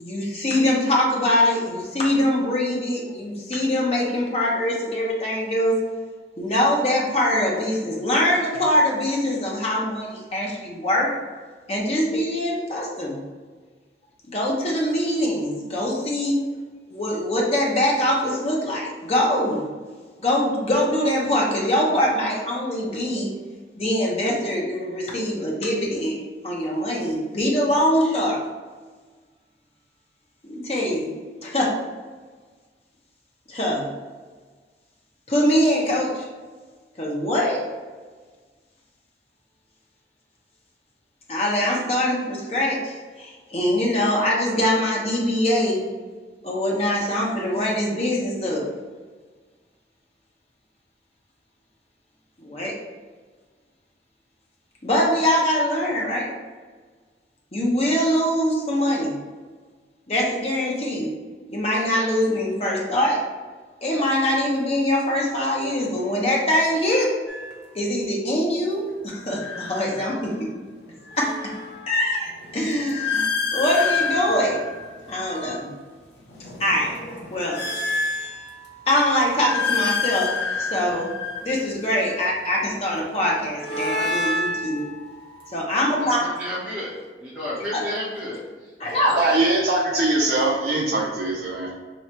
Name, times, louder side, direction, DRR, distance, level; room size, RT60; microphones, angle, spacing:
voice 1, 0.0-5.8 6.4-11.1 11.7-13.2 14.3-16.4 16.9-19.6 20.2-23.3 23.8-28.4 30.4-31.1 31.4-31.7 33.5-33.9 35.3-36.3 37.0-37.6 41.3-45.8 46.4-48.7 52.4-52.8 54.8-56.3 57.5-59.2 60.1-61.1 61.5-63.2 63.8-67.1 67.7-70.5 71.2-71.3 71.9-74.6 75.1-75.7 76.6-76.9 77.3-77.6 78.9-81.1 81.4-84.9 85.5-86.2 87.7-87.9 88.8-89.2, left 1 dB, 35° left, -3 dB, 0.9 m, -23 dB
sound 1, 67.3-67.5 69.2-70.4 70.8-75.7 76.2-78.8 79.3-82.2 83.2-85.5, left 4 dB, 85° left, 1.0 m, -29 dB
voice 2, 86.0-88.7 89.2-89.3, left 1 dB, 5° right, -11 dB, 1.0 m, -32 dB
voice 3, 89.2-91.7, right 2 dB, 55° right, -3 dB, 0.5 m, -22 dB
3.1 x 3.0 x 4.5 m, 1.4 s
head